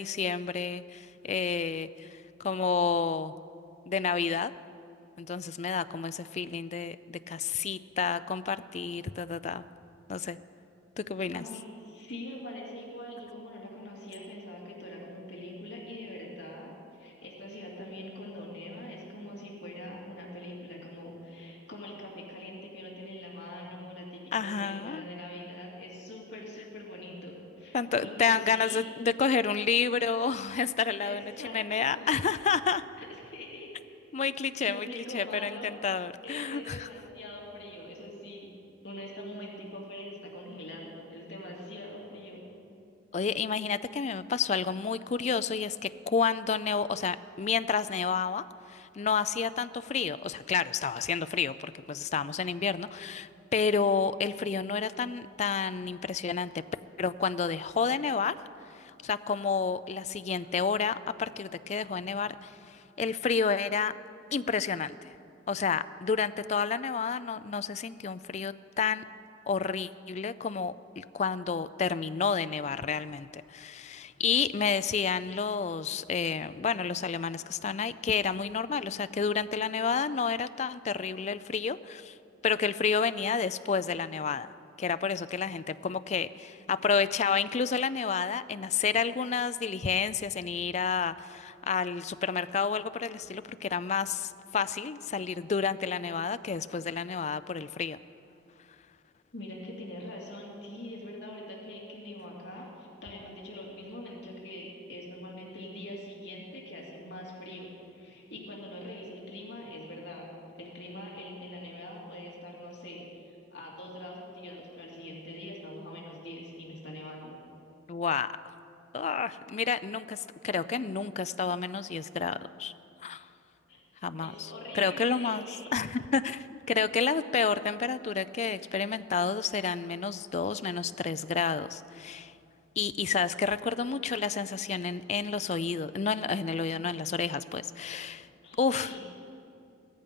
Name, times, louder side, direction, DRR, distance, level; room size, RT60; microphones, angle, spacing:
voice 1, 0.0-3.3 3.9-4.5 5.2-9.6 10.1-10.4 11.0-11.4 24.3-25.1 27.7-32.8 34.1-36.9 43.1-56.6 57.0-58.4 58.7-63.9 64.3-65.2 65.5-69.1 69.5-82.2 82.4-84.5 84.8-98.0 117.9-118.5 118.9-122.7 123.0-123.3 124.0-132.3 132.8-138.3 138.6-138.9, left 6 dB, 35° left, 15 dB, 0.3 m, -30 dB
voice 2, 11.3-28.8 31.0-32.1 32.4-32.5 33.0-34.0 34.7-35.8 36.2-38.5 38.8-42.5 99.3-110.3 110.5-113.0 113.5-117.4 123.7-123.8 124.2-125.6 138.4-139.0, left 1 dB, 65° left, -3 dB, 2.7 m, -43 dB
16.5 x 14.0 x 5.3 m, 2.6 s
head